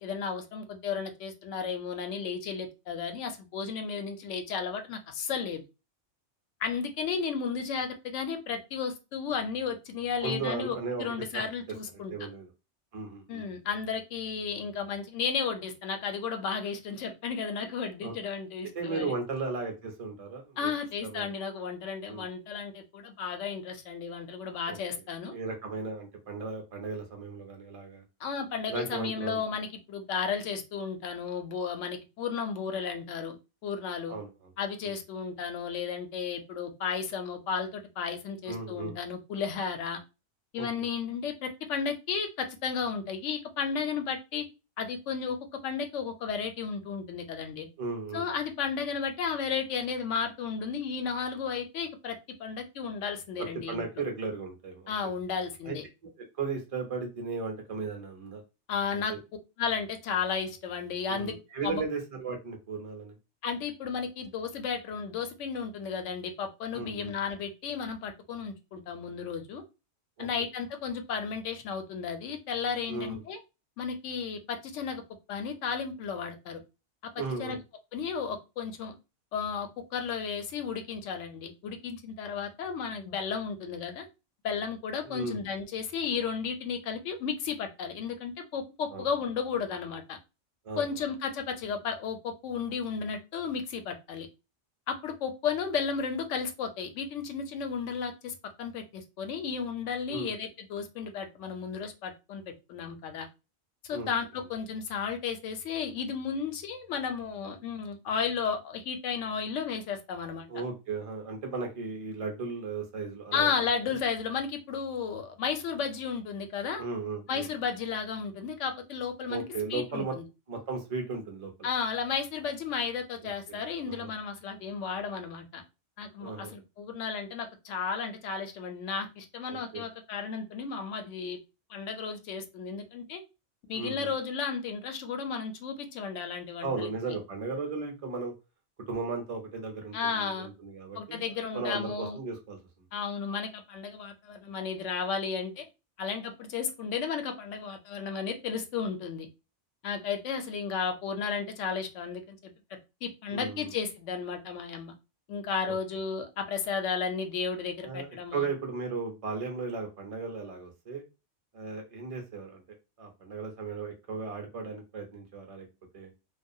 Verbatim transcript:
ఏదన్నా అవసరం కొద్దీ ఎవరైనా చేస్తున్నారేమోనని లేచెళ్ళెత్తుతా గానీ, అసలు భోజనం మీద నుంచి లేచే అలవాటు నాకస్సలు లేదు. అందుకనే నేను ముందు జాగ్రత్తగానే ప్రతి వస్తువు అన్నీ వచ్చినియా ముందు లేదా అని అన్ అనే ఒకటికి రెండు వడ్డిస్తారు. సార్లు డెఫినెట్‌లీ చూసుకుంటా. ఎవరినైనా. హ్మ్. హ్మ్. హ్మ్. హ్మ్. అందరికి ఇంకా మంచి నేనే వడ్డిస్తా. నాకది గూడా బాగా ఇష్టం. చెప్పాను కదా! నాకు ఓకే. వడ్డించడం అంటే అయితే మీరు ఇష్టమని. వంటలు అలాగే చేస్తూ ఉంటారా? ఆ! చేస్తా మీకిష్టమైన అండి. నాకు వంటలంటే హ్మ్. వంటలంటే కూడా బాగా ఇంట్రెస్ట్ అండి. వంటలు కూడా బా ఓకే. చేస్తాను. ఏ రకమైన అంటే పండగ పండగల సమయంలో గాని అలాగా ఆ! పండగల ఎలాంటి సమయంలో వంటకాలు? మనకిప్పుడు గారెలు చేస్తూ ఉంటాను. బో మనకి పూర్ణం బూరెలంటారు. పూర్ణాలు. అవును. అవును. అవి హ్మ్. చేస్తూ ఉంటాను. లేదంటే ఇప్పుడు పాయసము, పాలతోటి పాయసం హ్మ్. చేస్తూ హ్మ్. ఉంటాను. పులిహార ఓకే. ఇవన్నీ ఏంటంటే ప్రతి పండక్కి ఖచ్చితంగా ఉంటాయి. ఇక పండగను బట్టి అది కొంచెం ఒక్కొక్క పండగకి ఒక్కొక్క వెరైటీ ఉంటూ ఉంటుంది కదండీ! హ్మ్. సో, హ్మ్. అది పండగను బట్టి ఆ వెరైటీ అనేది మారుతూ ఉంటుంది. ఈ నాలుగు అయితే ఇక ప్రతి పండక్కి ప్రతి ఉండాల్సిందేనండి ఇంట్లో. పండగకి రెగ్యులర్‌గా ఉంటాయి. ఆ! ఓకే. ఉండాల్సిందే. అయితే ఎక్కువగా ఇష్టపడి తినే వంటకం ఏదైనా ఉందా? ఆ! అంటే నాకు పూర్ణాలంటే చాలా ఇష్టమండి. హ్మ్. అందుకే ఏ మా అమ్మ విధంగా చేస్తారు వాటిని పూర్ణాలని? అంటే ఇప్పుడు మనకి దోస బ్యాటర్ ఉం దోస పిండి ఉంటుంది గదండీ! పప్పును, హ్మ్. బియ్యం హ్మ్. నానబెట్టి మనం పట్టుకొని ఉంచుకుంటాం ముందు రోజు. ఓకే. నైట్ అంతా కొంచెం ఫర్మెంటేషన్ అవుతుందది. హ్మ్. తెల్లారేంటంటే మనకి పచ్చి శనగపప్పు అని తాలింపుల్లో వాడతారు. ఆ పచ్చి హ్మ్. హ్మ్. శనగపప్పుని ఒక కొంచెం ఆహ్, కుక్కర్‌లో వేసి ఉడికించాలండి. ఉడికించిన తర్వాత మనకు బెల్లం ఉంటుంది గదా! బెల్లం కూడా కొంచెం హ్మ్. దంచేసి ఈ రెండిటిని కలిపి మిక్సీ పట్టాలి. ఎందుకంటే పప్పు పప్పుగా అవును. ఉండగూడదనమాట. ఆ! ఆ! కొంచెం కచ్చపచ్చగా ప ఓ పప్పు ఉండి ఉండనట్టు మిక్సీ పట్టాలి. అప్పుడు పప్పును, బెల్లం రెండు కలిసిపోతాయి. వీటిని చిన్న చిన్న ఉండల్లాగా చేసి పక్కన పెట్టేసుకొని, ఈ ఉండల్ని హ్మ్. ఏదైతే దోసపిండి బ్యాటర్ మనం ముందు రోజు పట్టుకొని పెట్టుకున్నాం కదా! సో, హ్మ్. దాంట్లో అవును. కొంచెం సాల్టేసేసి ఇది ముంచి మనము హ్మ్. ఆయిల్‌లో హీట్ అయిన ఆయిల్‌లో వేసేస్తామనమాట. ఓకే. ఆహా! అంటే మనకి ఈ లడ్డూలు సైజులో ఆ! అలాగ లడ్డూల చేస్తారా? సైజులో. మనకిప్పుడు మైసూర్ బజ్జీ ఉంటుంది కదా! హ్మ్. హ్మ్. హ్మ్. మైసూర్ బజ్జీలాగా ఉంటుంది. కాపోతే లోపల మనకి ఓకే. స్వీట్ లోపల మొత్ ఉంటుంది. మొత్తం స్వీట్ ఉంటుంది లోపల. ఆ! అలా మైసూర్ బజ్జీ మైదాతో ఓకే. చేస్తారు. ఇందులో ఆహా! మనం అసలవేం వాడమనమాట. నాకు మ ఆహా! అసలు పూర్ణాలంటే నాకు చాలా అంటే చాలా ఇష్టమండి. నాకిష్టమన్న ఒకే ఓకే. ఒక కారణంతోనే మా అమ్మ అది పండగ రోజు చేస్తుంది. ఎందుకంటే హ్మ్. మిగిలిన హ్మ్. రోజుల్లో అంత ఇంట్రెస్ట్ గూడా మనం చూపిచ్చమండి అలాంటి అవును. వంటలకి. నిజంగా పండుగ రోజుల్లో ఇంకా మనం కుటుంబమంతా ఒకటే దగ్గర ఆ! ఉంటుంది ఉంటుంది గాబట్టి ఒకటే మనం అందరి దగ్గరుంటాము. కోసం జేసుకోవాల్సొస్తుంది. అవును. మనకా పండగ వాతావరణం అనేది రావాలి అంటే, అలాంటప్పుడు చేసుకుంటేనే మనకా పండగ వాతావరణం అనేది తెలుస్తూ ఉంటుంది. నాకైతే అసలింకా పూర్ణాలంటే చాలా ఇష్టం. అందుకని చెప్పి ప్రతి హ్మ్. పండక్కి హ్మ్. చేసిద్దనమాట మా యమ్మ. ఇంకా ఆ ఓకే. రోజు ఆ ప్రసాదాలన్నీ దేవుడి దగ్గర ఆ! పెట్టడము. ఎక్కువగా ఇప్పుడు మీరు బాల్యంలో ఇలాగ పండగలు అలాగొస్తే ఆహ్, ఏం జేసేవారు? అంటే ఆ పండగల సమయంలో ఎక్కువగా ఆడుకోవడానికి ప్రయత్నించేవారా? లేకపోతే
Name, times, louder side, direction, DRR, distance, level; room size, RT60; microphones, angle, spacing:
voice 1, 0.0-5.6 6.6-12.1 13.3-19.1 20.6-25.3 28.2-33.4 33.6-34.2 34.6-40.0 40.5-44.5 44.8-45.4 45.6-47.7 48.1-53.8 54.9-55.8 58.7-59.1 59.6-61.3 61.6-61.8 63.4-69.6 70.2-73.4 73.8-75.0 75.3-76.6 77.4-77.6 77.9-78.9 79.3-84.1 84.4-90.2 90.8-94.3 94.9-102.4 102.7-103.3 103.8-110.5 113.3-116.8 117.3-119.4 119.7-120.2 121.6-125.6 126.0-131.4 131.7-133.2 133.7-137.2 139.9-140.5 140.9-142.2 142.9-145.7 146.0-149.3 149.8-152.4 153.0-154.9 155.3-158.5, left 6 dB, 80° left, 7 dB, 0.9 m, -33 dB
voice 2, 10.2-11.1 11.3-11.5 12.1-12.5 12.9-13.5 18.0-18.1 18.7-20.7 21.0-21.3 22.1-22.3 24.7-25.0 25.3-28.0 28.7-29.4 34.1-34.5 34.8-34.9 38.5-38.9 40.6-40.7 47.8-48.3 53.4-54.9 55.6-55.7 56.0-56.1 56.4-58.4 58.9-59.2 61.1-63.1 66.7-67.1 70.2-70.3 72.9-73.2 77.2-77.6 85.0-85.4 88.9-89.1 90.6-91.0 100.1-100.3 103.9-104.1 110.5-113.5 116.8-117.5 119.3-120.1 120.5-121.7 123.5-124.1 126.2-126.5 129.5-129.9 133.7-134.1 136.6-138.3 138.9-141.2 141.5-142.6 153.3-153.7 155.7-155.8 157.8-161.0 161.5-162.6 163.0-165.6 165.9-166.1, right 4 dB, 35° right, 2 dB, 0.6 m, -36 dB
2.4 x 2.2 x 2.6 m, 0.27 s
omnidirectional pair, 1.2 m